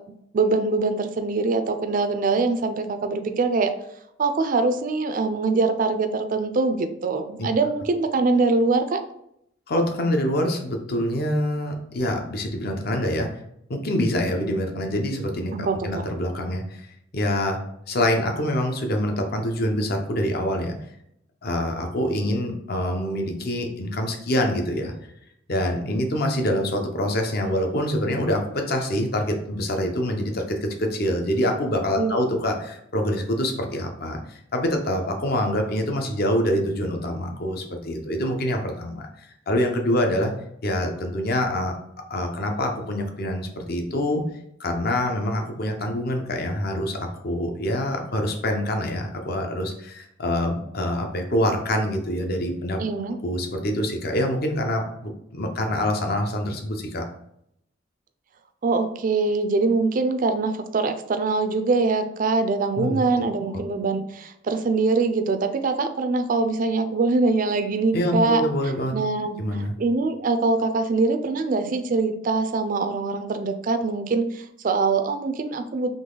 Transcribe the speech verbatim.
beban-beban tersendiri atau kendala-kendala yang sampai Kakak berpikir kayak, "Oh aku harus nih, eee, mengejar target tertentu," gitu. Ada Iya. mungkin tekanan dari luar, Kak? Kalau tekanan dari luar sebetulnya, ya bisa dibilang tekanan nggak ya? Mungkin bisa ya dibilang tekanan. Jadi seperti ini Kak, Apa tuh, mungkin Kak? latar belakangnya. Ya, selain aku memang sudah menetapkan tujuan besarku dari awal ya, eee, aku ingin, eee, memiliki income sekian gitu ya. Dan ini tuh masih dalam suatu prosesnya, walaupun sebenarnya udah aku pecah sih target besar itu menjadi target kecil-kecil. Jadi aku bakalan tahu tuh Kak, progresku tuh seperti apa. Tapi tetap aku menganggap ini tuh masih jauh dari tujuan utamaku, seperti itu. Itu mungkin yang pertama. Lalu yang kedua adalah, ya tentunya, eee eee, kenapa aku punya kepikiran seperti itu, karena memang aku punya tanggungan Kak, yang harus aku ya aku harus spend-kan lah ya, aku harus, eee eee, apa ya, keluarkan gitu ya dari Iya. pendapatanku, seperti itu sih Kak. Ya mungkin karena buk me karena alasan-alasan tersebut sih Kak. Oh, oke. Jadi mungkin karena faktor eksternal juga ya, Kak, ada Betul tanggungan, ada mungkin betul. beban tersendiri gitu. Tapi Kakak pernah kalau misalnya aku boleh nanya lagi nih, Iya Kak. boleh boleh banget. Nah, Gimana? ini, eee, kalau Kakak sendiri pernah nggak sih cerita sama orang-orang terdekat mungkin soal, "Oh mungkin aku but"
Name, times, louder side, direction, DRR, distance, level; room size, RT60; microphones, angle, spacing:
voice 1, 0.3-3.7 4.2-9.0 15.5-16.0 32.0-32.2 52.8-53.2 58.6-75.9, right 3 dB, 45° right, 7 dB, 0.4 m, -23 dB
voice 2, 9.7-13.3 13.7-16.9 17.1-17.6 17.9-20.7 21.4-24.9 25.5-40.3 40.6-41.8 42.1-44.2 44.6-52.8 53.2-57.1 62.8-63.0 63.5-63.6 67.9-68.9 69.4-69.7, left 1 dB, 50° left, 3 dB, 0.7 m, -25 dB
3.9 x 3.1 x 3.8 m, 0.77 s
head